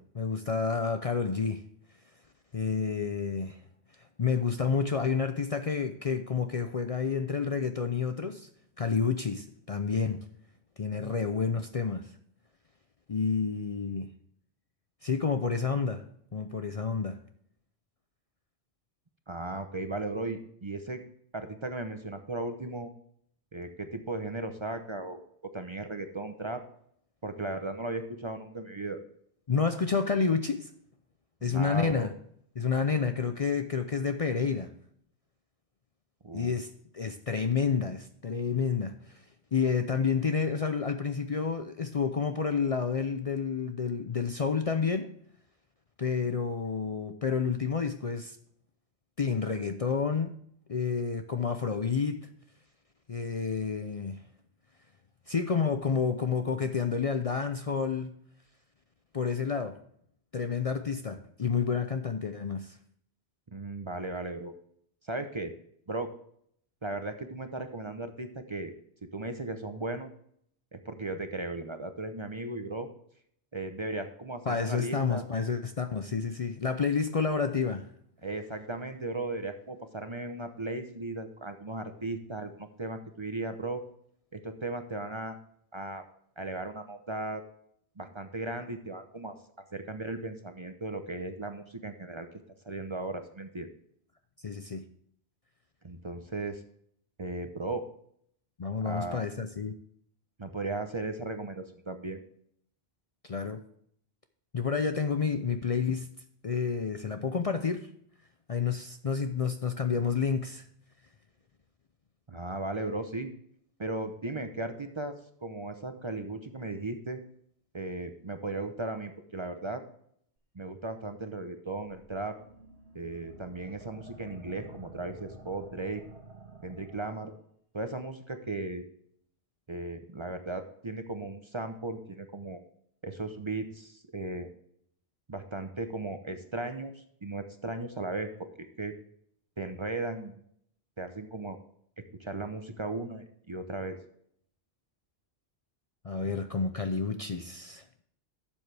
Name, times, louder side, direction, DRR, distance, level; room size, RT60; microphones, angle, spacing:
voice 1, 0.0-1.6 2.5-3.6 4.2-8.5 8.8-10.2 10.8-12.1 13.1-14.1 15.0-16.0 16.3-17.2 29.5-30.7 31.4-32.1 32.6-34.7 36.3-36.7 36.9-39.2 39.5-45.1 46.0-48.4 49.2-50.3 50.7-52.2 53.1-54.2 55.3-58.1 59.1-59.7 60.3-62.8 74.5-77.9 94.4-94.8 98.6-99.7 103.2-103.6 104.5-106.1 106.4-107.9 108.5-110.6 146.0-147.8, left 5 dB, 40° left, 7 dB, 0.6 m, -29 dB
voice 2, 19.3-21.0 21.3-22.9 23.5-25.2 25.5-26.6 27.2-29.0 31.4-32.1 36.2-36.5 63.5-64.5 65.0-65.5 65.9-66.1 66.8-68.7 69.1-70.1 70.7-72.9 73.5-75.3 78.2-83.8 84.3-85.4 85.7-86.0 86.4-87.4 88.0-89.4 89.7-92.3 92.7-93.7 95.8-96.6 97.2-97.8 98.8-99.3 100.4-102.2 112.3-113.3 113.8-115.1 115.4-117.2 117.7-119.8 120.5-122.3 122.9-126.0 126.6-127.3 127.7-128.8 129.7-132.6 133.0-134.5 135.3-138.9 139.6-140.4 141.0-141.6 142.2-144.0, right 2 dB, 30° right, 7 dB, 0.7 m, -36 dB
sound 1, 122.0-127.4, right 2 dB, 80° right, 1.6 m, -51 dB
12.0 x 7.2 x 3.4 m, 0.66 s
omnidirectional pair, 1.1 m